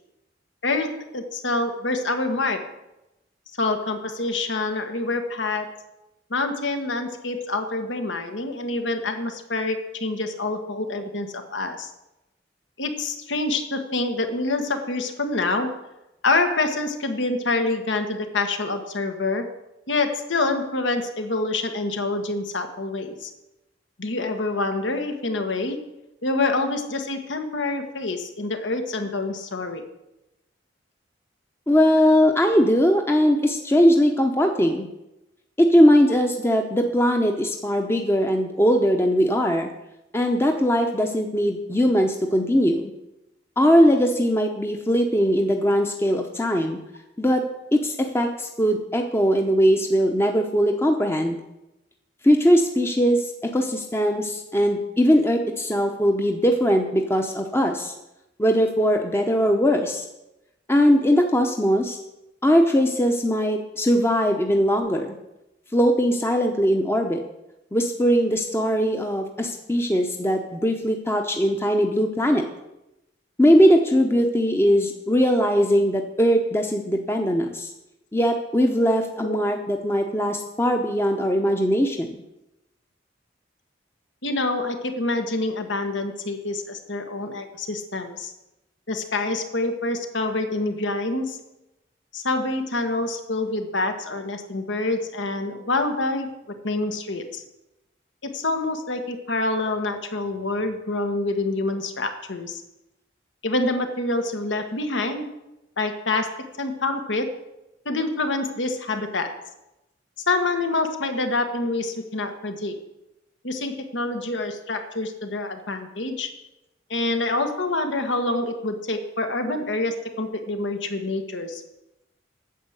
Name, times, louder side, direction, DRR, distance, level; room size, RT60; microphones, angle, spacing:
voice 1, 0.6-2.7 3.6-5.7 6.3-11.9 12.8-15.8 16.2-19.5 19.9-23.3 24.0-25.8 26.2-29.8 79.2-79.4 84.2-88.3 88.9-91.4 92.1-96.3 96.6-97.4 98.2-102.6 103.4-105.3 105.8-107.3 107.8-109.4 110.3-112.8 113.4-116.3 116.9-121.6, left 2 dB, 80° left, 6 dB, 1.4 m, -26 dB
voice 2, 31.7-34.9 35.6-39.7 40.1-42.9 43.6-46.8 47.2-47.4 47.7-51.4 52.2-57.9 58.4-60.1 60.7-62.0 62.4-65.2 65.7-67.2 67.7-72.5 73.4-77.7 78.1-82.1, equal, 15° left, 3 dB, 0.7 m, -20 dB
9.2 x 7.3 x 8.0 m, 0.92 s
head